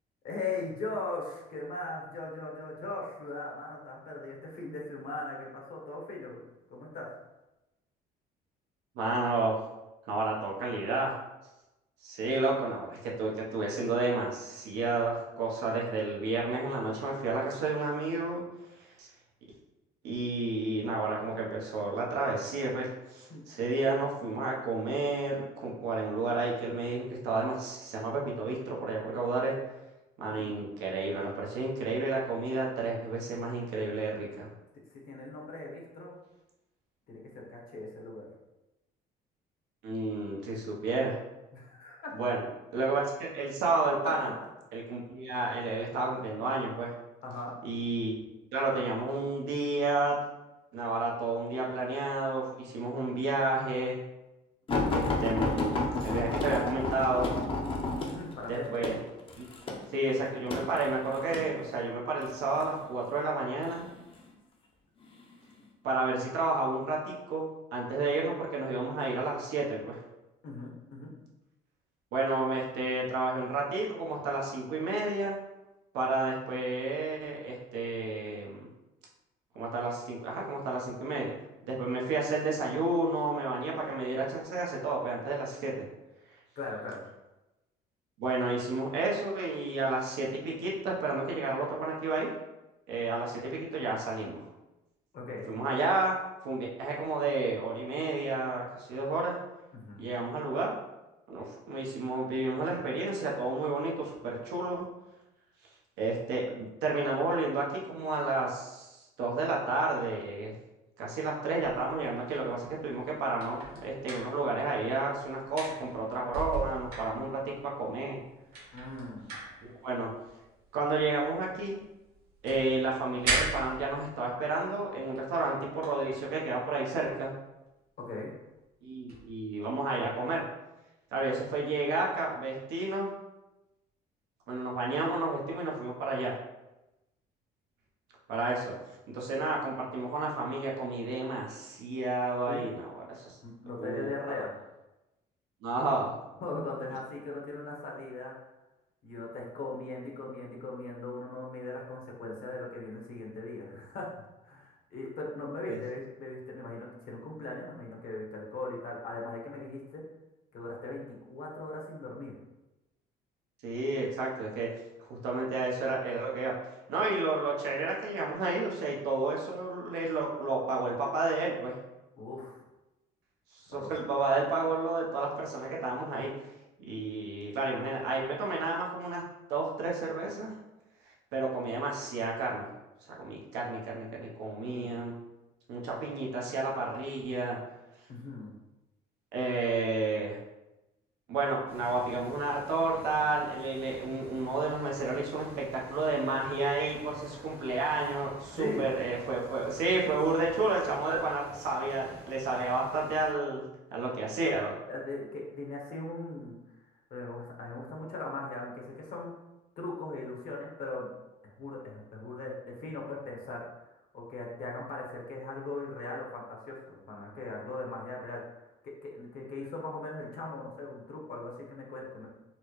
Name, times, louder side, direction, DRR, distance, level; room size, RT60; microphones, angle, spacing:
voice 1, 0.2-6.4 6.7-7.1 23.3-23.4 30.3-30.5 35.1-36.1 37.1-38.3 41.5-42.1 44.0-44.1 47.2-47.5 57.6-58.9 70.4-71.1 86.6-87.0 95.1-95.5 99.7-100.0 118.7-119.3 128.0-128.3 142.5-142.6 143.4-144.5 146.4-148.3 149.0-154.1 154.4-160.0 160.5-162.3 172.2-172.6 173.7-173.9 184.7-184.9 188.1-188.5 198.6-198.9 204.9-206.6 207.1-209.3 209.8-211.1 211.4-213.6 214.1-218.4 219.0-222.3, left 3 dB, 60° left, -1 dB, 1.0 m, -39 dB
voice 2, 9.0-9.5 10.1-11.1 12.0-18.4 19.0-19.1 20.0-29.6 30.2-34.5 39.8-41.2 42.1-42.4 42.7-44.3 44.7-46.9 47.6-50.2 50.7-54.0 54.9-57.3 58.5-59.0 59.3-59.5 59.9-63.9 65.8-70.0 72.1-75.4 75.9-78.7 79.5-81.3 81.7-85.7 88.2-92.3 92.9-94.4 95.5-96.1 96.4-99.4 100.0-100.7 101.3-104.9 106.0-110.5 111.0-118.2 119.6-120.1 120.7-121.8 122.4-127.3 128.8-130.4 131.1-133.1 134.5-136.3 138.3-138.7 139.1-143.4 143.8-144.1 145.6-146.1 155.7-155.8 163.6-164.7 165.0-166.5 166.9-171.7 173.5-176.3 176.8-179.2 179.5-180.5 181.3-182.7 183.2-185.1 185.7-187.6 189.3-190.4 191.3-203.6 203.9-204.7, right 3 dB, 90° right, -2 dB, 0.8 m, -31 dB
sound 1, 54.7-61.5 62.3-62.7 63.6-64.3 65.0-65.2 65.6-65.7, left 2 dB, 30° left, 0.6 m, -31 dB
sound 2, 111.6-115.0 115.2-117.7 118.2-118.3 118.5-121.8 122.1-124.4 125.1-125.5 125.8-126.0 129.1-129.3, right 3 dB, 65° right, 1.1 m, -37 dB
sound 3, 191.7-203.3, right 1 dB, 15° right, 0.7 m, -50 dB
4.1 x 2.1 x 3.0 m, 0.98 s
cardioid pair, 110°, 17 cm